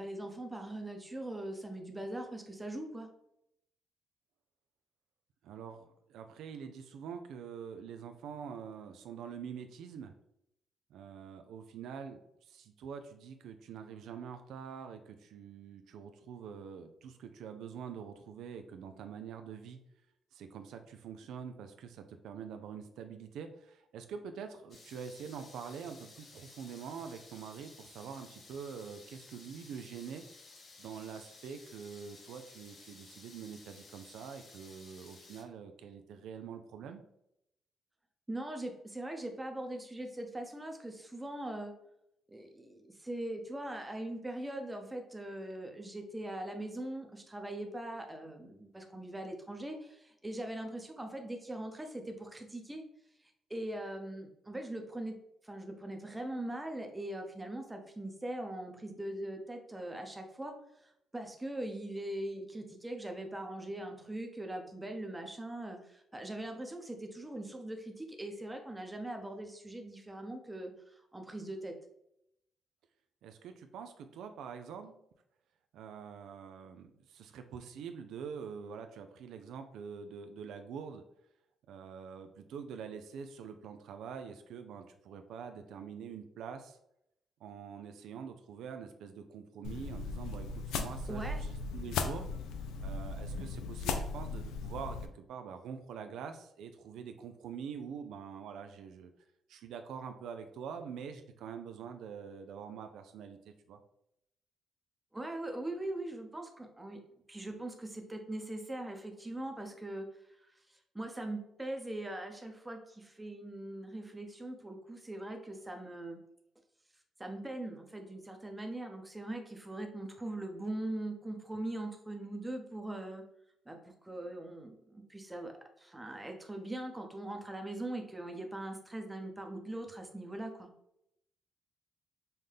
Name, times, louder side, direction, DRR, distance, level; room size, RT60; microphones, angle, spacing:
voice 1, 0.0-3.1 38.3-41.7 42.3-52.8 53.5-55.2 55.4-71.7 91.1-91.4 105.1-107.0 107.3-110.1 110.4-110.5 110.9-116.2 117.2-123.2 123.7-130.7, right 1 dB, 10° right, 4 dB, 0.8 m, -41 dB
voice 2, 5.4-10.1 10.9-19.8 20.3-30.2 30.8-37.0 73.2-75.0 75.7-81.0 81.7-86.8 87.4-92.3 92.8-99.1 99.5-103.8, right 7 dB, 80° right, 7 dB, 0.4 m, -45 dB
sound 1, 24.7-35.4, left 3 dB, 55° left, 1.0 m, -56 dB
sound 2, 89.6-95.1, left 4 dB, 90° left, 0.4 m, -37 dB
5.5 x 2.1 x 3.3 m, 0.79 s
cardioid pair, 90°, 0 cm